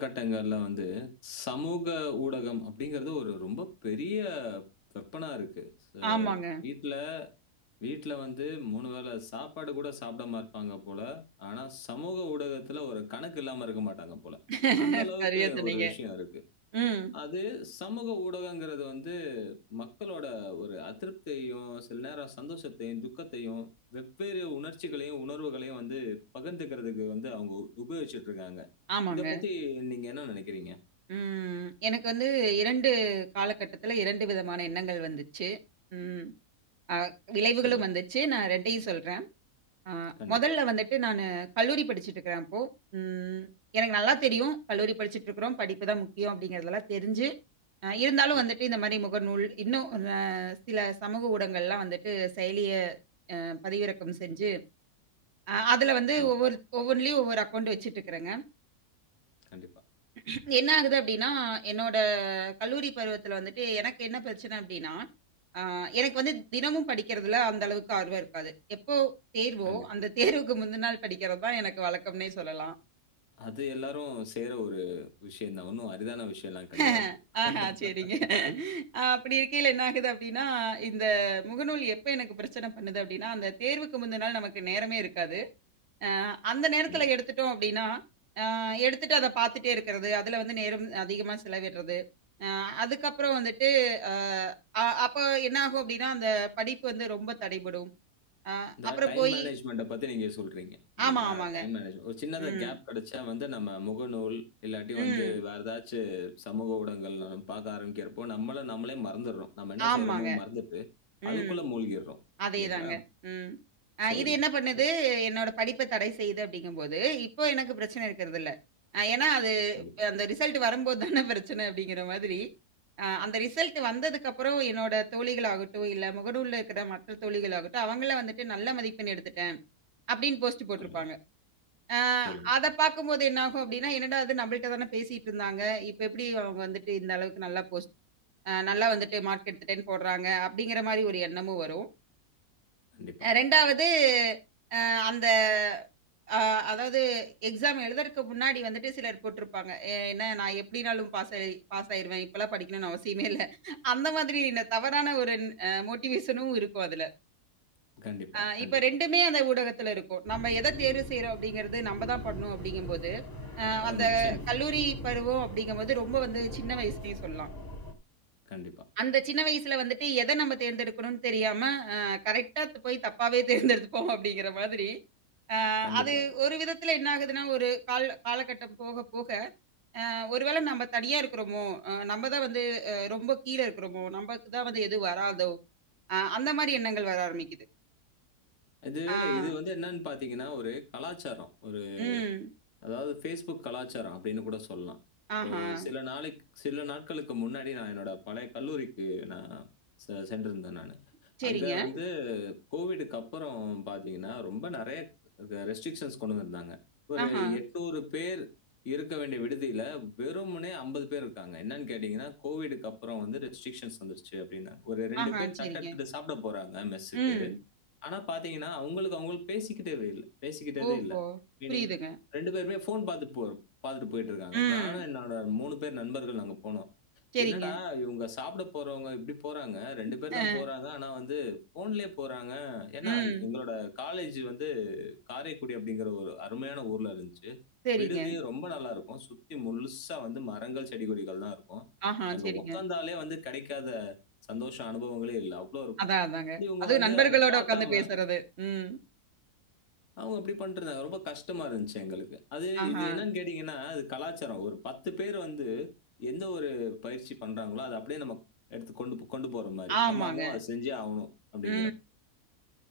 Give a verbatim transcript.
கட்டங்கள்ல வந்து சமூக ஊடகம் அப்படிங்கிறது ஒரு ரொம்ப பெரிய வெப்பனா இருக்கு. ச ஆமாங்க. வீட்ல வீட்ல வந்து மூணு வேள சாப்பாடு கூட சாப்பிடாம இருப்பாங்க போல. ஆனா சமூக ஊடகத்துல ஒரு கணக்கு இல்லாம இருக்க மாட்டாங்க போல. அந்த அளவுக்கு சரியா ஒரு சொன்னீங்க. விஷயம் இருக்கு. ம். அது சமூக ஊடகங்கிறது வந்து மக்களோட ஒரு அதிருப்தியையும், சில நேரம் சந்தோஷத்தையும், துக்கத்தையும், வெவ்வேறு உணர்ச்சிகளையும், உணர்வுகளையும் வந்து பகிர்ந்துக்கிறதுக்கு வந்து அவங்க உபயோகிச்சுட்டு இருக்காங்க. இத ஆமாங்க. பத்தி நீங்க என்ன நினைக்கிறீங்க? ம். எனக்கு வந்து இரண்டு காலகட்டத்தில இரண்டு விதமான எண்ணங்கள் வந்துச்சு. ம். அ விளைவுகளும் சொல்லுங்க. வந்துச்சு. நான் ரெண்டையும் சொல்றேன். ஆ கண்டிப்பா. முதல்ல வந்துட்டு நானு கல்லூரி படிச்சுட்டு இருக்கிறேன் அப்போ. ம். எனக்கு நல்லா தெரியும். கல்லூரி படிச்சுட்டு இருக்கிறோம். படிப்பு தான் முக்கியம் அப்படிங்கிறதெல்லாம் தெரிஞ்சு, அ இருந்தாலும் கண்டிப்பா. வந்துட்டு இந்த மாரி முகநூல், இன்னும் அ சில சமூக ஊடகங்கள்லாம் வந்துட்டு செயலிய அ பதிவிறக்கம் செஞ்சு, அ அதுல வந்து கண்டிப்பா. ஒவ்வொரு ஒவ்வொன்லயும் ஒவ்வொரு அக்கவுண்ட் வச்சுட்டு இருக்கிறேங்க. கண்டிப்பா. என்ன ஆகுது அப்டின்னா, என்னோட கல்லூரி பருவத்தில வந்துட்டு எனக்கு என்ன பிரச்சனை அப்டின்னா, ஆ எனக்கு வந்து தினமும் படிக்கிறதுல அந்த அளவுக்கு ஆர்வம் இருக்காது. எப்போ தேர்வோ, கண்டிப்பா. அந்த தேர்வுக்கு முந்தின நாள் படிக்கிறது தான் எனக்கு வழக்கம்னே சொல்லலாம். அது எல்லாரும் செய்ற ஒரு விஷயம் தான். ஒண்ணும் அரிதான விஷயம்லாம் கிடையாது. ஆஹா சரிங்க. அ அப்படி இருக்கையில என்ன ஆகுது அப்டின்னா, இந்த முகநூல் எப்ப எனக்கு பிரச்சனை பண்ணுது அப்டின்னா, அந்த தேர்வுக்கு முந்தின நாள் நமக்கு நேரமே இருக்காது. அ அந்த நேரத்தில கண்டிப்பா. எடுத்துட்டோம் அப்டின்னா, அ எடுத்துட்டு அத பார்த்துட்டே இருக்கிறது. அதுல வந்து நேரம் அதிகமா செலவிடுறது. அ அதுக்கப்புறம் வந்துட்டு அ அ அப்ப என்ன ஆகும் அப்டின்னா, அந்த படிப்பு வந்து ரொம்ப தடைபடும். அ இந்த அப்புறம் டைம் போய் மேனேஜ்மென்ட்ட பத்தி நீங்க சொல்றீங்க. ஆமா, இல்லைங்களா? ஆமாங்க. டைம் மேனேஜ் ஒரு சின்னதா ம். கேப் கிடைச்சா வந்து நம்ம முகநூல், இல்லாட்டி வந்து ம். வேற ஏதாச்சு சமூக ஊடகங்கள் நம்ம பார்க்க ஆரம்பிக்கிறப்போ, நம்மள நம்மளே மறந்துடுறோம். நம்ம என்ன செய்றோமோ ஆமாங்க. மறந்துட்டு, ம். அதுக்குள்ள மூழ்கிடுறோம். இல்லைங்களா? அதேதாங்க. ம். அ இது சொல்லுங்க. என்ன பண்ணுது, சொல்லுங்க. என்னோட படிப்ப தடை செய்யுது அப்படிங்கும்போது, இப்போ எனக்கு பிரச்சனை இருக்கிறதில்ல. அ ஏன்னா அது கண்டிப்பா. அந்த ரிசல்ட் வரும்போது தானே பிரச்சனை அப்படிங்கிற மாதிரி, அ அந்த ரிசல்ட் வந்ததுக்கப்புறம் என்னோட தோழிகளாகட்டும், இல்ல முகநூல்ல இருக்கிற மற்ற தோழிகளாகட்டும், அவங்கலாம் வந்துட்டு நல்ல மதிப்பெண் எடுத்துட்டேன் அப்படின்னு போஸ்ட் கண்டிப்பா. போட்டிருப்பாங்க. அ சொல்லுங்க. அத பார்க்கும்போது என்ன ஆகும் அப்படின்னா, என்னடா இது நம்மள்ட்ட தானே பேசிட்டு இருந்தாங்க. இப்ப எப்படி அவங்க வந்துட்டு இந்த அளவுக்கு நல்லா போஸ்ட் அ நல்லா வந்துட்டு மார்க் எடுத்துட்டேன்னு போடுறாங்க, அப்படிங்கிற மாரி ஒரு எண்ணமும் வரும். கண்டிப்பா. அ இரண்டாவது அ அந்த அ அதாவது எக்ஸாம் எழுதுறதுக்கு முன்னாடி வந்துட்டு சிலர் போட்டிருப்பாங்க. எ என்ன நான் எப்படினாலும் பாஸ் ஆயி பாஸ் ஆயிருவேன். இப்பலாம் படிக்கணும்னு அவசியமே இல்ல. அந்த மாதிரி இந்த தவறான ஒரு அ மோட்டிவேஷனும் இருக்கும் அதுல. அ கண்டிப்பா. இப்ப கண்டிப்பா. ரெண்டுமே அந்த ஊடகத்துல இருக்கும். நம்ம எத தேர்வு செய்றோம் அப்படிங்கிறது நம்ம தான் பண்ணணும் அப்படிங்கும்போது, அ ஆ அந்த நிச்சயமா. கல்லூரி பருவம் அப்படிங்கும்போது ரொம்ப வந்து சின்ன வயசுன்னே சொல்லலாம். கண்டிப்பா. அந்த சின்ன வயசுல வந்துட்டு எத நம்ம தேர்ந்தெடுக்கணும்னு தெரியாம, அ கரெக்ட்டா போய் தப்பாவே தேர்ந்தெடுப்போம் அப்படிங்கிற மாதிரி, அ அது கண்டிப்பா. ஒரு விதத்துல என்ன ஆகுதுன்னா, ஒரு கால் காலகட்டம் போக போக, அ ஒருவேள நம்ம தனியா இருக்கிறோமோ, அ நம்ம தான் வந்து அ ரொம்ப கீழ இருக்கிறோமோ, நமக்கு தான் வந்து எதுவும் வராதோ, அ அந்த மாரி எண்ணங்கள் வர ஆரம்பிக்குது. இது ஆ. இது வந்து என்னன்னு பார்த்தீங்கன்னா, ஒரு கலாச்சாரம். ஒரு ம். அதாவது Facebook கலாச்சாரம் அப்படின்னு கூட சொல்லலாம். ஒரு ஆஹா. சில நாளைக்கு சில நாட்களுக்கு முன்னாடி நான் என்னோட பழைய கல்லூரிக்கு நான் செ சென்றிருந்தேன் நானு. அங்க சரிங்க. வந்து கோவிடுக்கு அப்புறம் பார்த்தீங்கன்னா, ரொம்ப நெறைய ரெஸ்ட்ரிக்ஷன்ஸ் கொண்டு வந்திருந்தாங்க. ஒரு ஆஹா. எண்ணூறு பேர் இருக்க வேண்டிய விடுதியில வெறுமனே ஐம்பது பேர் இருக்காங்க. என்னன்னு கேட்டீங்கன்னா, கோவிடுக்கு அப்புறம் வந்து ரெஸ்ட்ரிக்ஷன்ஸ் வந்துருச்சு அப்டின்னாங்க. ஒரு ரெண்டு ஆஹா. பேர் தட்டு சரிங்க. எடுத்துட்டு சாப்பிட போறாங்க மெஸ்ஸுக்கு. ம். ஆனா பார்த்தீங்கன்னா, அவங்களுக்கு அவங்களுக்கு பேசிக்கிட்டவே இல்ல பேசிக்கிட்டதே இல்ல. ஓஹோ! மீனிங் புரியுதுங்க. ரெண்டு பேருமே ஃபோன் பார்த்துட்டு போ பார்த்துட்டு போயிட்டு இருக்காங்க. நானும் ம். என்னோட மூணு பேர் நண்பர்கள் நாங்க போனோம். சரிங்க. என்னடா இவங்க சாப்பிட போறவங்க இப்படி போறாங்க. ரெண்டு பேர் தான் அ. போறாங்க. ஆனா வந்து ஃபோன்லயே போறாங்க. ஏன்னா ம். எங்களோட காலேஜ் வந்து காரைக்குடி அப்படிங்கிற ஒரு அருமையான ஊர்ல இருந்துச்சு. சரிங்க. விடுதி ரொம்ப நல்லா இருக்கும். சுத்தி முழுசா வந்து மரங்கள், செடி கொடிகள் தான் இருக்கும். ஆஹா, அங்க சரிங்க. உட்கார்ந்தாலே வந்து கிடைக்காத சந்தோஷ அனுபவங்களே இல்ல. அவ்ளோ இருக்கும். அதான், அதாங்க. இவங்க அதுவும் வந்து அத நண்பர்களோட உட்காந்து பார்க்காம பேசுறது. ம். அவங்க அப்படி பண்ட்டுருந்தாங்க. ரொம்ப கஷ்டமா இருந்துச்சு எங்களுக்கு. அது இது ஆஹா. என்னன்னு கேட்டீங்கன்னா, அது கலாச்சாரம். ஒரு பத்து பேர் வந்து எந்த ஒரு பயிற்சி பண்றாங்களோ, அத அப்படியே நம்ம எடுத்து கொண்டு கொண்டு போற மாரி. நம்ம ஆமாங்க. என்னமோ அத செஞ்சே ஆவணும் ம். அப்படிங்கிற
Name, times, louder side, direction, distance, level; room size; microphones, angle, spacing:
voice 1, 0.0-4.6 4.9-6.4 6.6-7.3 7.8-14.4 14.8-16.4 17.1-28.7 29.1-30.8 37.6-37.8 40.2-40.4 56.1-56.3 59.5-59.7 69.7-69.9 73.4-77.0 77.4-77.9 86.9-87.0 98.8-110.9 111.2-112.2 112.6-113.0 114.1-114.4 114.7-114.8 119.7-119.9 130.8-131.0 132.2-132.5 142.9-143.3 158.0-158.8 163.8-164.4 168.5-168.9 175.8-176.2 188.8-192.3 192.8-195.0 195.4-199.7 200.1-201.0 201.4-205.1 205.4-206.8 207.1-208.5 208.8-217.5 218.0-221.2 221.6-221.9 222.3-226.9 227.4-237.6 238.0-241.9 242.3-244.2 244.5-246.0 246.6-248.1 250.2-255.9 256.2-258.4 258.7-261.9, left 4 dB, 50° left, 1.6 m, -36 dB
voice 2, 6.0-6.6 14.5-15.9 16.7-17.1 28.9-29.4 31.1-35.6 35.9-36.3 36.9-39.3 39.9-47.4 47.8-53.0 53.3-54.6 55.5-58.4 60.3-65.1 65.5-72.7 76.7-85.5 86.0-88.0 88.4-92.1 92.4-97.9 98.4-99.5 101.0-101.7 102.4-102.8 105.0-105.4 109.8-110.4 111.2-111.6 112.4-113.6 114.0-118.6 118.9-122.5 123.0-129.6 130.1-131.2 131.9-137.9 138.5-141.9 143.2-144.4 144.7-145.9 146.3-157.1 158.3-163.2 163.6-167.5 169.0-175.0 175.5-179.5 179.9-185.6 186.1-187.5 189.1-189.5 192.0-192.5 195.3-195.9 201.4-201.9 207.2-207.6 215.2-216.0 217.1-217.6 220.8-221.4 221.7-222.2 224.5-225.0 227.3-227.8 230.3-230.6 233.0-233.5 237.8-238.4 242.0-242.8 246.0-249.0 252.8-253.2 259.9-260.6 261.6-261.9, right 6 dB, 45° right, 1.3 m, -30 dB
sound 1, 160.3-167.9, left 1 dB, 15° left, 2.0 m, -41 dB
13.5 x 5.0 x 5.0 m
omnidirectional pair, 1.6 m